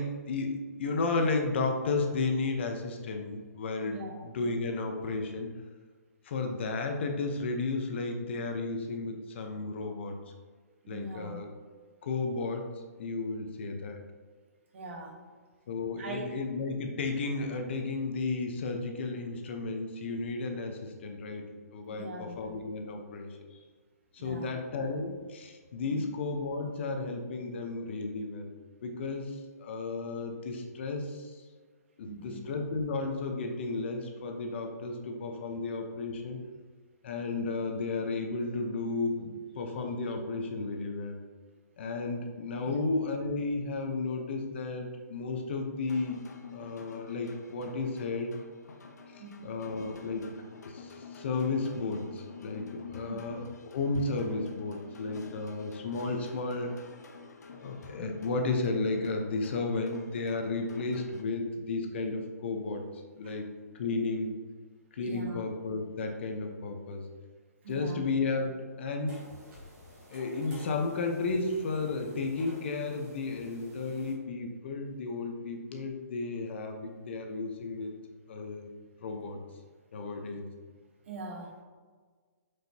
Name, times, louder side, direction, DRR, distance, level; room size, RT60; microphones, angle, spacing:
voice 1, 0.0-4.0 4.2-5.5 6.2-10.2 10.9-11.5 12.0-12.7 13.0-14.0 15.7-21.4 21.7-23.3 24.1-28.5 28.8-31.3 32.0-36.4 37.0-41.2 41.8-46.2 46.5-48.4 49.4-50.3 50.7-56.7 57.6-62.8 63.2-63.5 63.7-64.4 64.9-67.0 67.7-69.3 70.1-77.9 78.3-78.7 79.0-79.4 79.9-80.4, left 3 dB, 45° left, 4 dB, 0.9 m, -33 dB
voice 2, 3.8-4.2 10.8-11.5 14.7-15.2 16.0-16.3 21.9-22.5 24.2-24.6 25.9-26.1 32.0-32.5 42.6-42.8 49.2-49.6 53.0-53.4 63.2-63.4 65.0-65.4 67.6-68.0 81.0-81.6, right 2 dB, 45° right, 2 dB, 1.2 m, -43 dB
sound 1, 45.9-61.2, left 5 dB, 75° left, 0.9 m, -49 dB
sound 2, 69.1-74.1, equal, 20° right, 1.8 m, -53 dB
7.7 x 5.1 x 2.8 m, 1.5 s
hypercardioid pair, 165°, 9 cm